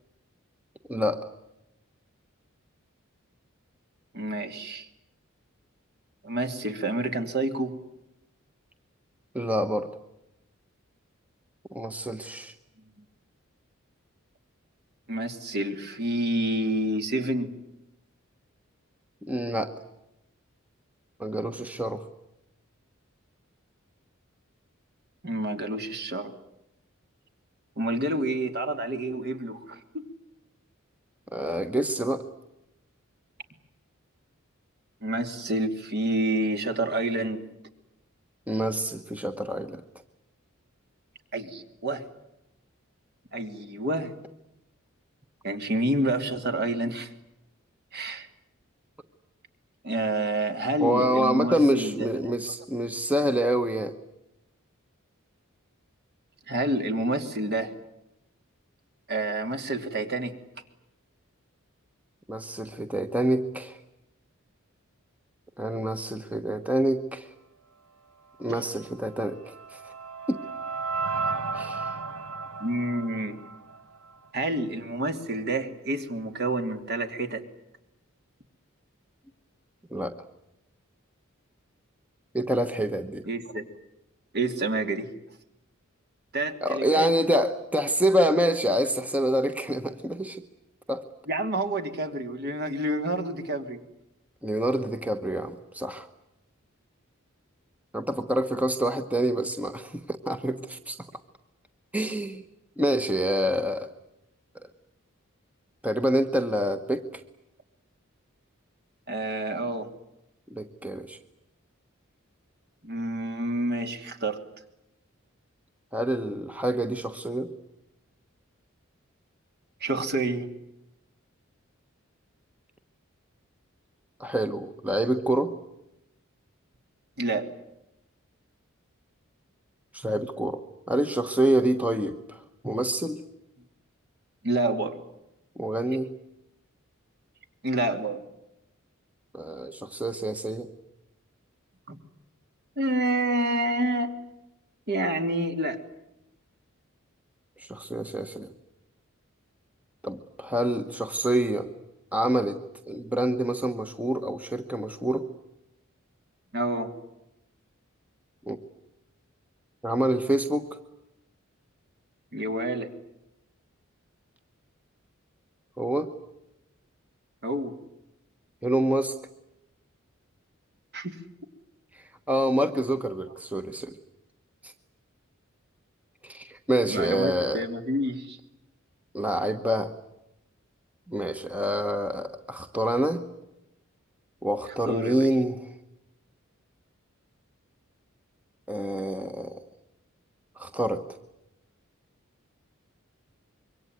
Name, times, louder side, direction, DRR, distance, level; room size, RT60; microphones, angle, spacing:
voice 1, 0.9-1.3 9.3-9.9 11.7-12.5 19.2-19.7 21.2-22.0 31.3-32.2 38.5-39.8 50.8-54.0 62.3-63.8 65.6-67.3 68.4-69.4 69.7-69.9 70.3-70.4 71.5-72.0 79.9-80.1 82.3-83.2 86.6-90.4 90.9-91.0 94.4-96.1 97.9-101.0 101.9-102.4 102.8-103.9 105.8-107.2 110.5-111.2 115.9-117.5 124.2-125.5 129.9-130.6 130.9-133.2 135.6-136.1 139.3-140.7 147.6-148.5 150.0-151.7 152.1-152.6 152.8-155.3 158.5-158.6 159.8-160.8 165.8-166.1 168.6-169.1 171.9-173.9 174.6-174.7 176.2-177.6 179.1-179.9 181.1-183.2 184.4-185.7 188.7-189.6 190.6-191.0, right 1 dB, 5° right, 8 dB, 1.1 m, -27 dB
voice 2, 4.1-4.9 6.2-7.8 15.1-17.5 25.2-26.3 27.8-30.1 35.0-37.4 41.3-42.0 43.3-44.1 45.4-47.1 47.9-48.3 49.8-52.3 56.5-57.7 59.1-60.4 72.6-73.4 74.3-77.4 83.3-83.7 84.3-85.1 86.3-87.1 91.3-93.8 109.1-109.9 112.8-114.4 119.8-120.5 127.2-127.5 134.4-135.0 137.6-138.2 141.9-142.0 142.8-144.2 144.9-145.8 156.5-157.0 162.3-162.9 167.4-167.8 170.9-171.2 176.9-178.4 184.9-185.3, right 1 dB, 50° right, 6 dB, 2.7 m, -28 dB
sound 1, 69.1-74.3, right 4 dB, 85° right, 1.3 m, -34 dB
26.0 x 24.0 x 9.3 m, 0.87 s
head